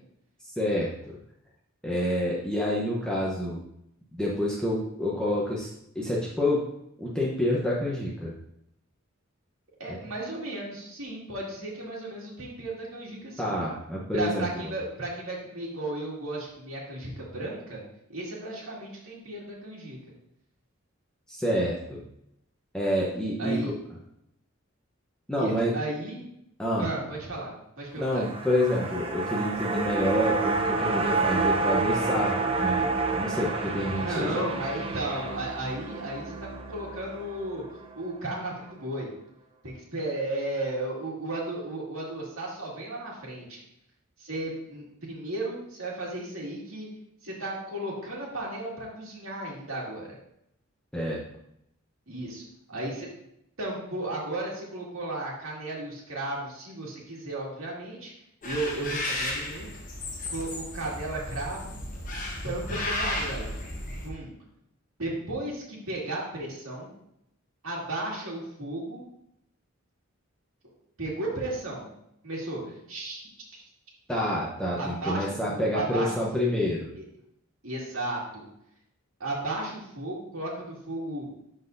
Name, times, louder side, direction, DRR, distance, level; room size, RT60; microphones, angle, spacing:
voice 1, 0.4-1.2 1.8-3.6 4.1-5.7 5.9-6.6 7.0-8.3 13.4-14.7 21.3-22.0 22.7-23.6 25.3-25.7 26.6-26.9 28.0-32.8 33.1-34.4 50.9-51.2 74.1-76.9, left 1 dB, 5° left, -5 dB, 0.8 m, -28 dB
voice 2, 9.8-13.6 14.1-17.8 18.1-20.0 23.4-23.7 25.3-26.3 26.8-28.3 33.9-37.6 37.9-39.1 39.6-43.6 44.2-46.9 47.2-50.1 52.1-52.4 52.7-53.1 53.6-58.1 58.4-59.7 60.3-61.8 62.4-63.5 64.0-64.3 65.0-66.9 67.6-69.0 71.0-71.9 72.2-73.2 74.8-76.1 77.0-77.1 77.6-78.5 79.2-81.3, right 2 dB, 85° right, -4 dB, 2.1 m, -34 dB
sound 1, 28.0-38.4 38.7-38.8, right 3 dB, 25° right, 0.6 m, -29 dB
sound 2, 58.4-64.1, left 1 dB, 40° left, 1.3 m, -34 dB
11.0 x 4.0 x 2.6 m, 0.78 s
head